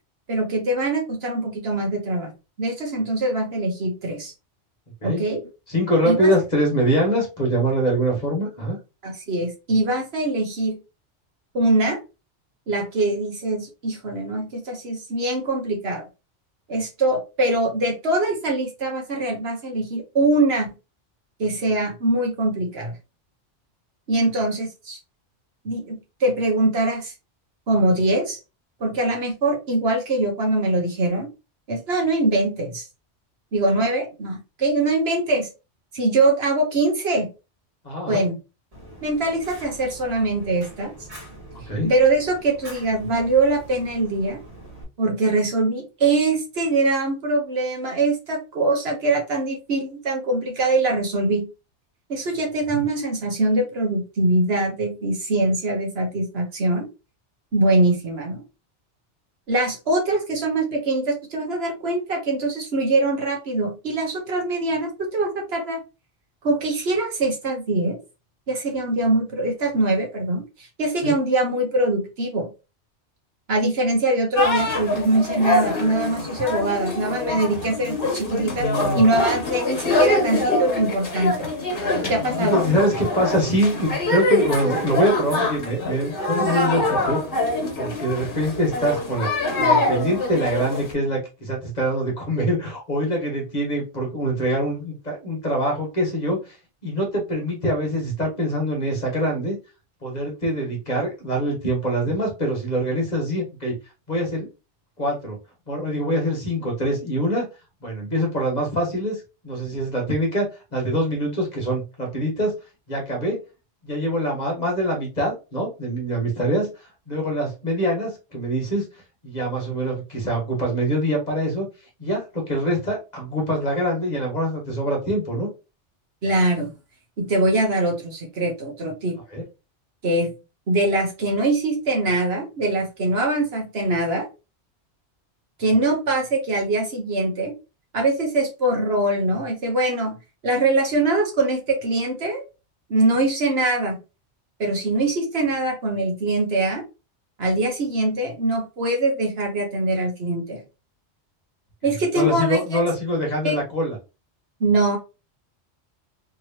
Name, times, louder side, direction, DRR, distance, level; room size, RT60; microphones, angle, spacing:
voice 1, 0.3-2.3 2.6-4.3 5.0-5.4 6.0-6.3 7.9-8.0 9.0-10.8 11.5-12.0 12.7-16.0 16.7-20.7 21.4-22.9 24.1-25.0 25.6-27.1 27.7-28.4 28.8-31.3 31.7-32.9 33.5-35.5 35.9-37.3 38.1-38.4 39.0-40.9 41.8-44.4 45.0-51.5 52.1-56.9 57.5-58.4 59.5-65.8 66.4-68.0 68.5-72.5 73.5-78.7 78.9-81.5 82.1-82.6 126.2-126.7 127.2-129.2 130.0-130.3 130.7-134.3 135.6-137.5 137.9-140.2 140.4-142.4 142.9-144.0 144.6-146.8 147.4-150.6 151.8-152.8 153.4-153.6 154.6-155.0, right 2 dB, 60° right, 1 dB, 1.3 m, -22 dB
voice 2, 5.7-8.8 37.8-38.2 41.7-41.9 52.7-52.8 71.0-71.1 78.6-79.0 82.4-87.2 87.8-89.3 89.6-96.6 96.8-99.6 100.0-103.7 104.1-104.5 105.0-105.4 105.7-107.4 107.8-112.6 112.9-113.4 113.8-116.7 117.1-118.8 119.2-121.7 122.0-125.5 129.3-129.4 152.1-154.0, equal, 35° left, -1 dB, 1.5 m, -24 dB
Fire, 38.7-44.8, right 1 dB, 30° right, 1.6 m, -43 dB
sound 1, 74.4-90.9, left 2 dB, 55° left, 1.7 m, -24 dB
3.5 x 3.0 x 2.8 m, 0.28 s
omnidirectional pair, 1.2 m